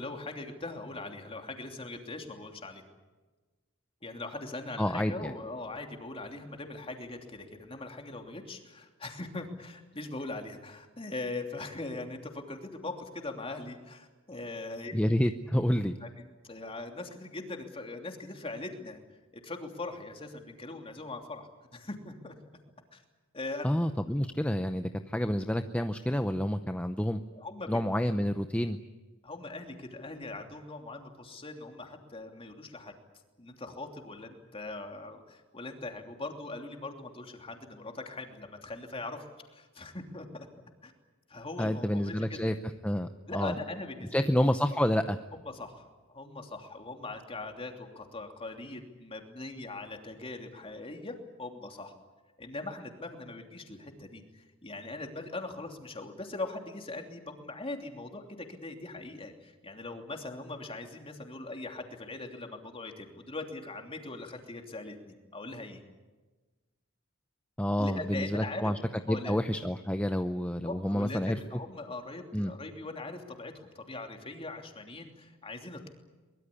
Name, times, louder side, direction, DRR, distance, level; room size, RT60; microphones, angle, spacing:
voice 1, 0.0-2.8 4.0-14.9 16.0-19.0 19.4-22.3 22.9-23.0 23.3-23.7 27.4-27.7 29.2-32.9 33.4-40.5 40.8-40.9 41.3-42.6 43.3-44.5 45.3-51.9 52.4-65.8 67.8-68.7 69.1-69.4 70.6-75.9, left 2 dB, 25° left, 4 dB, 3.0 m, -41 dB
voice 2, 4.8-5.3 14.9-15.9 23.6-27.2 27.7-28.8 41.6-42.6 42.8-43.5 44.1-45.2 67.6-68.8 69.1-71.4 72.3-72.5, equal, 5° left, 8 dB, 0.7 m, -29 dB
23.5 x 21.5 x 8.6 m, 1.2 s
head